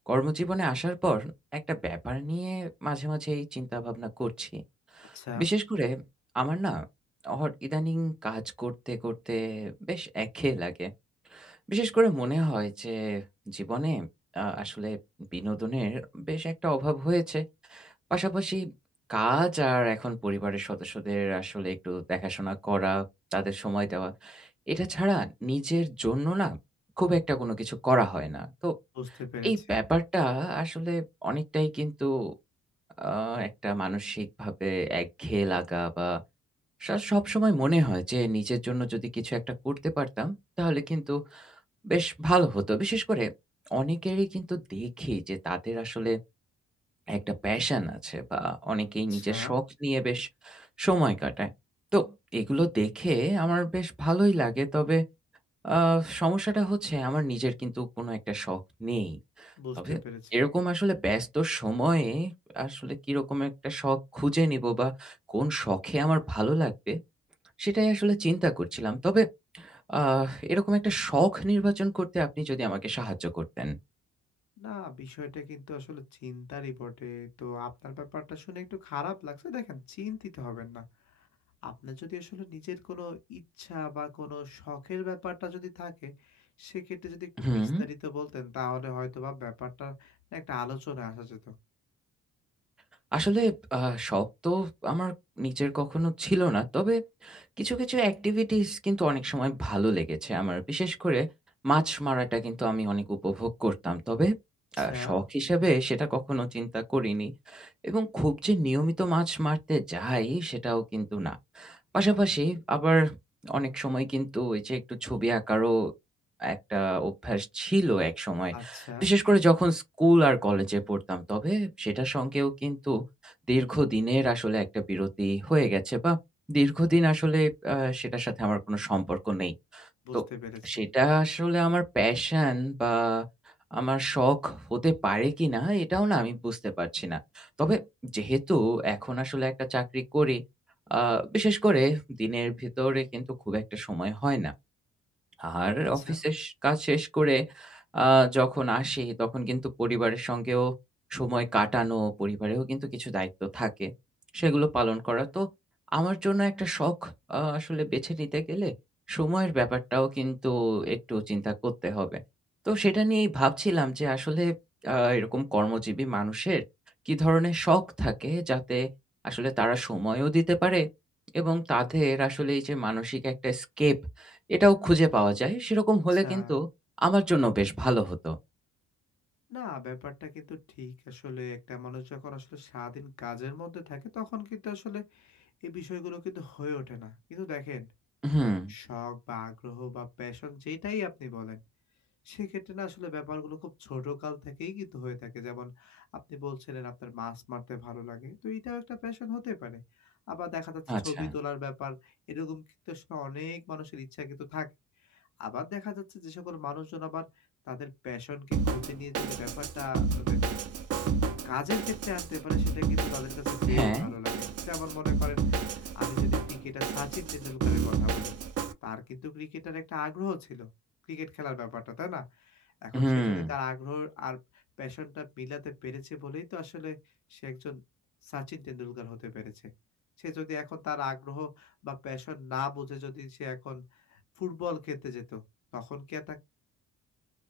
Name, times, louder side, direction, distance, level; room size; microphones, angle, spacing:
voice 1, 0.0-4.6 5.0-6.0 6.3-6.8 7.2-10.9 11.3-14.1 14.3-15.0 15.3-18.7 19.1-26.6 27.0-28.8 29.4-32.3 33.0-36.2 36.8-41.5 41.8-43.3 43.7-46.2 47.1-51.5 51.9-55.1 55.6-59.5 59.8-60.0 60.3-67.0 67.6-69.3 69.5-73.8 87.4-87.9 93.1-101.3 101.6-104.4 104.8-113.2 113.4-115.9 116.4-126.2 126.5-129.9 130.1-130.3 130.6-133.3 133.7-137.9 138.1-140.4 140.9-144.5 145.4-150.7 151.1-153.9 154.3-155.5 155.9-158.7 159.1-162.2 162.7-164.6 164.8-166.6 167.1-168.9 169.2-170.9 171.3-176.7 177.0-178.4 188.2-188.7 200.9-201.3 213.7-214.1 222.9-223.5, right 1 dB, 5° right, 0.4 m, -27 dB
voice 2, 5.1-5.5 29.0-29.5 49.1-49.5 59.6-60.4 74.6-80.8 81.2-81.3 81.6-91.6 104.8-105.2 118.5-119.1 130.1-130.8 145.9-146.2 176.2-176.6 179.5-187.9 188.7-191.6 192.3-204.7 205.1-207.3 207.7-210.4 211.4-218.3 218.8-220.7 221.1-227.0 227.3-227.8 228.2-229.7 230.2-233.8 234.1-235.4 235.7-236.4, left 6 dB, 65° left, 0.7 m, -38 dB
Drum kit, 208.5-218.7, right 4 dB, 55° right, 0.5 m, -30 dB
2.2 x 2.2 x 2.5 m
cardioid pair, 90°, 30 cm